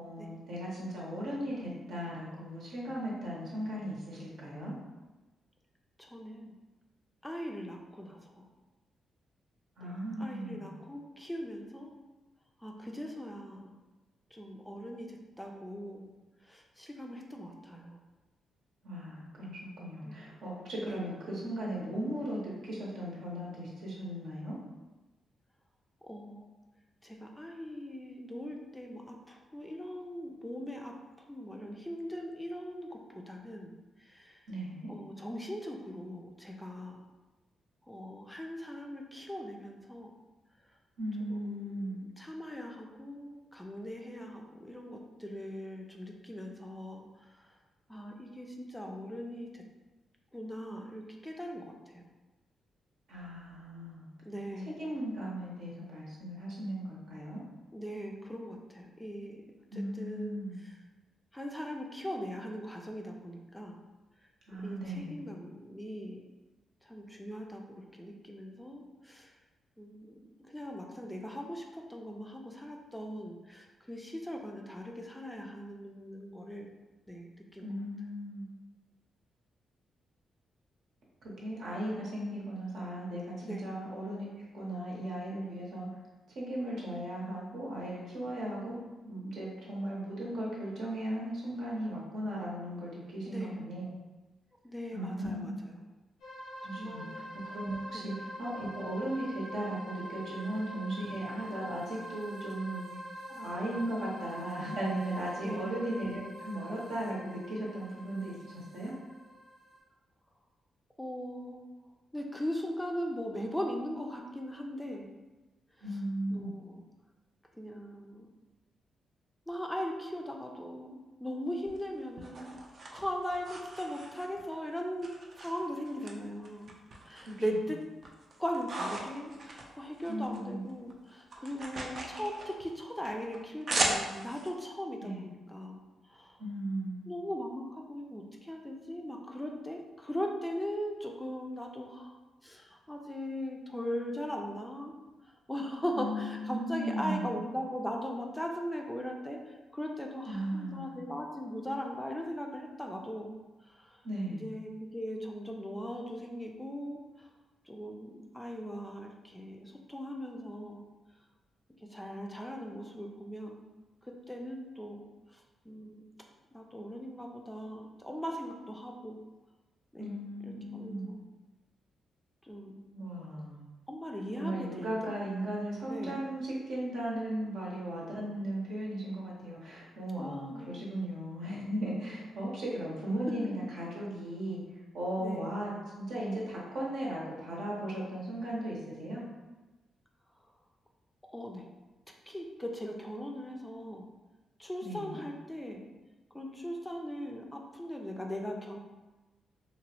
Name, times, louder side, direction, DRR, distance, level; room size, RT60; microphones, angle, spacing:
voice 1, 0.0-4.7 9.8-10.7 18.8-24.6 34.5-34.9 41.0-42.0 53.1-54.1 54.8-57.4 59.7-60.6 64.5-65.2 77.6-78.4 81.2-84.3 84.5-85.9 86.3-93.8 94.9-95.6 96.6-102.8 103.3-108.9 115.8-116.5 127.2-127.6 130.1-130.6 135.0-135.2 136.4-137.0 145.9-147.4 150.3-151.0 154.0-154.5 170.0-171.1 172.9-173.6 174.3-184.6 184.9-189.3 194.8-195.2, right 1 dB, 75° right, -4 dB, 0.8 m, -37 dB
voice 2, 6.0-6.5 7.2-8.5 9.8-9.9 10.2-11.9 12.6-13.7 14.3-16.1 16.4-18.0 20.0-20.2 20.8-21.0 26.0-26.5 27.0-33.7 34.0-34.4 34.9-37.0 37.9-40.1 41.3-47.5 47.9-49.6 50.3-52.0 54.3-54.7 57.7-59.4 60.0-60.4 61.3-63.7 64.6-66.2 66.8-69.3 69.8-70.2 70.5-76.7 77.1-77.8 83.4-83.6 93.3-93.6 94.6-95.8 96.7-97.2 97.9-98.1 105.4-105.8 111.0-111.6 112.1-115.1 116.3-116.8 117.6-118.3 119.5-122.6 122.9-126.7 127.0-127.8 128.4-135.8 136.1-136.3 137.1-142.1 142.4-144.9 145.5-153.3 153.7-154.0 154.3-157.3 157.7-160.8 161.8-163.6 164.0-165.1 165.3-166.0 166.5-169.2 169.9-170.1 170.4-171.2 172.4-172.8 173.9-175.1 175.9-176.2 180.2-180.9 182.0-182.3 183.4-183.6 185.2-185.5 191.3-191.7 192.3-194.1 194.6-195.9 196.3-198.8, equal, 5° left, 1 dB, 0.4 m, -40 dB
sound 1, 96.2-109.8, equal, 85° left, 0.7 m, -45 dB
sound 2, 121.7-124.5 125.0-126.1 126.4-127.5 127.8-130.4 130.7-134.5, right 2 dB, 55° right, 0.4 m, -37 dB
2.9 x 2.1 x 2.9 m, 1.1 s
cardioid pair, 70°, 0 cm